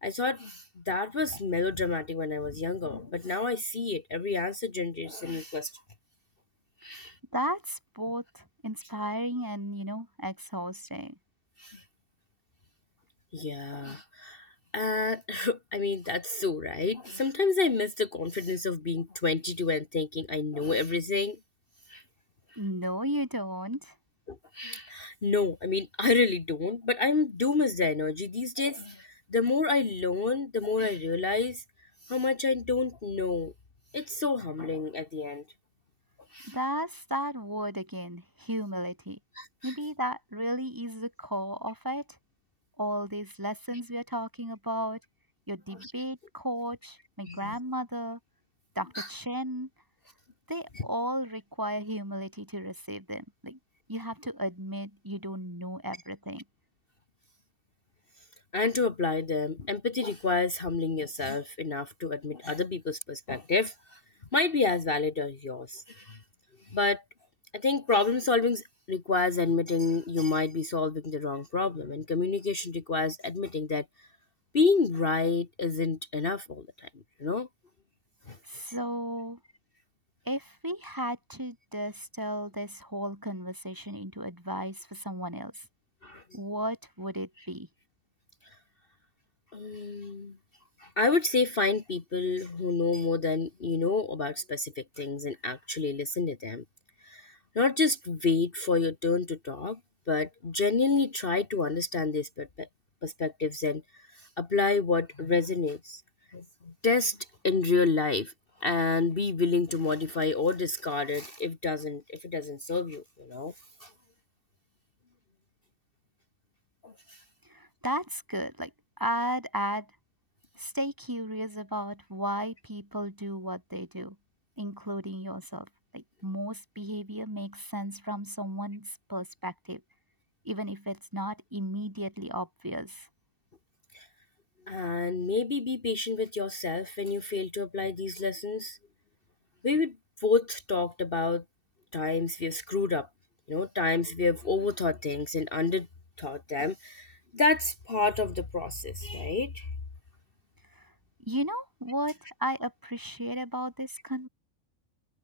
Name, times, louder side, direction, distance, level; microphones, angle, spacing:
voice 1, 0.0-5.8 6.8-7.2 11.6-11.8 13.3-21.4 21.9-22.0 24.3-31.6 32.0-33.5 33.9-35.4 36.3-36.5 39.4-39.8 43.7-43.8 45.8-45.9 47.3-47.6 48.9-49.1 58.5-64.0 64.3-66.2 66.7-67.0 67.5-74.1 74.5-76.9 77.2-77.5 78.3-78.4 86.0-86.2 89.5-90.4 90.8-96.6 97.0-99.8 100.1-102.7 103.0-106.0 106.3-108.3 108.6-113.5 113.8-113.9 116.8-117.2 133.9-134.1 134.7-138.8 139.6-141.4 141.9-143.1 143.5-145.9 146.2-149.7, left 4 dB, 40° left, 1.9 m, -29 dB
voice 2, 7.3-11.2 22.6-23.9 36.4-39.2 39.6-42.0 42.8-45.0 45.5-48.2 48.8-49.7 50.5-53.6 53.9-56.4 78.5-79.4 80.3-85.7 86.3-87.7 117.5-118.7 119.0-119.9 120.6-124.2 124.6-125.7 125.9-129.8 130.4-133.1 150.8-150.9 151.3-154.3, equal, 15° right, 7.3 m, -34 dB
omnidirectional pair, 1.5 m